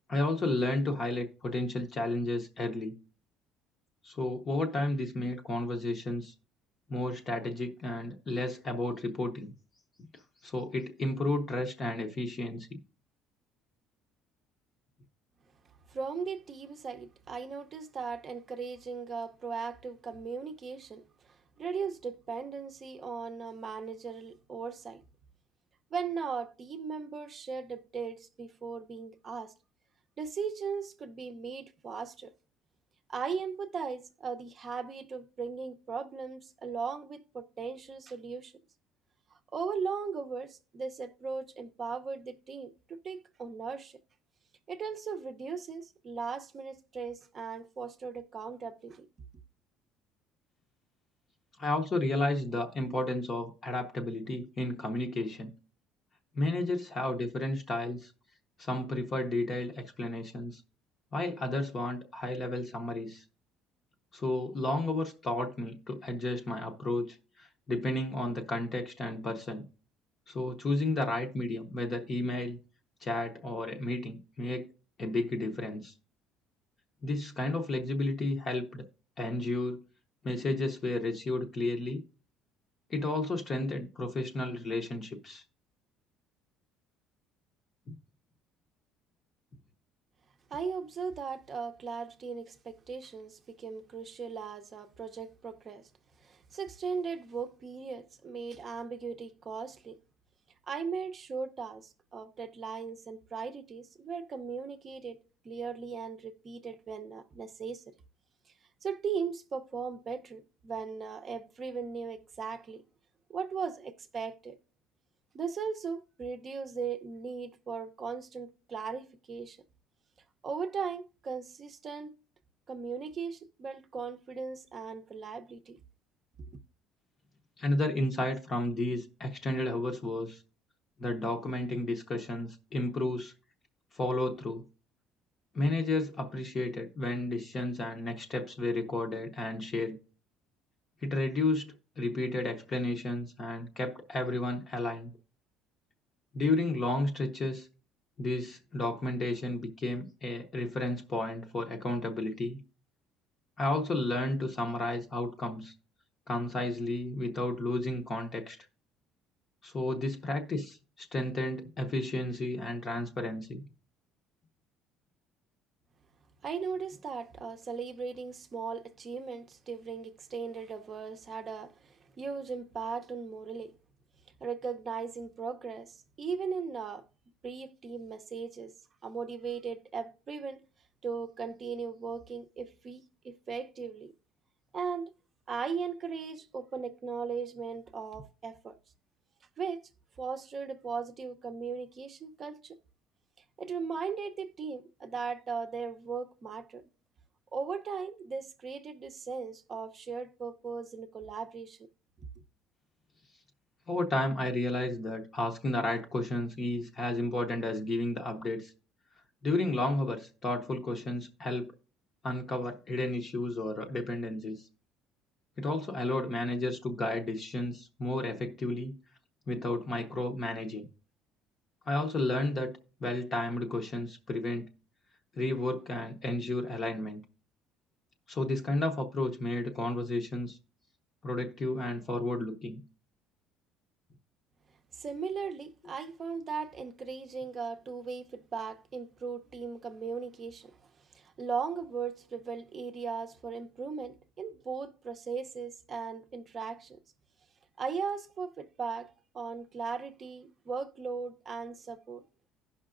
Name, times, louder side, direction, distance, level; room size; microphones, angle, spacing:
voice 1, 0.1-2.9 4.0-6.3 6.9-9.5 10.4-12.8 51.6-55.5 56.3-58.1 58.6-60.6 61.1-63.2 64.1-69.7 70.3-72.6 73.0-74.7 75.0-75.9 77.0-78.8 79.2-79.8 80.2-82.0 82.9-85.4 87.9-88.0 127.6-130.4 131.0-133.3 133.9-134.6 135.5-140.0 141.0-145.1 146.3-147.7 148.2-152.6 153.6-155.7 156.3-158.6 159.6-163.6 203.9-208.7 209.4-211.7 212.2-214.7 215.6-218.9 219.5-220.9 221.9-222.7 223.0-224.7 225.4-227.2 228.3-230.6 231.2-232.8, left 2 dB, 30° left, 0.8 m, -32 dB
voice 2, 15.9-21.0 21.6-25.0 25.9-29.5 30.2-32.3 33.1-38.5 39.5-44.0 44.7-49.1 90.5-95.8 96.2-100.0 100.7-107.8 108.8-112.8 113.3-114.6 115.3-119.6 120.4-122.1 122.7-125.8 166.4-173.7 174.4-177.0 177.4-178.7 179.0-180.6 181.0-184.1 184.7-185.1 185.5-188.8 189.6-189.8 190.2-192.8 193.6-196.8 197.5-201.8 234.9-240.8 241.1-247.0 247.8-252.2, right 5 dB, 30° right, 0.7 m, -38 dB
16.5 x 5.6 x 2.5 m
cardioid pair, 155°, 0 cm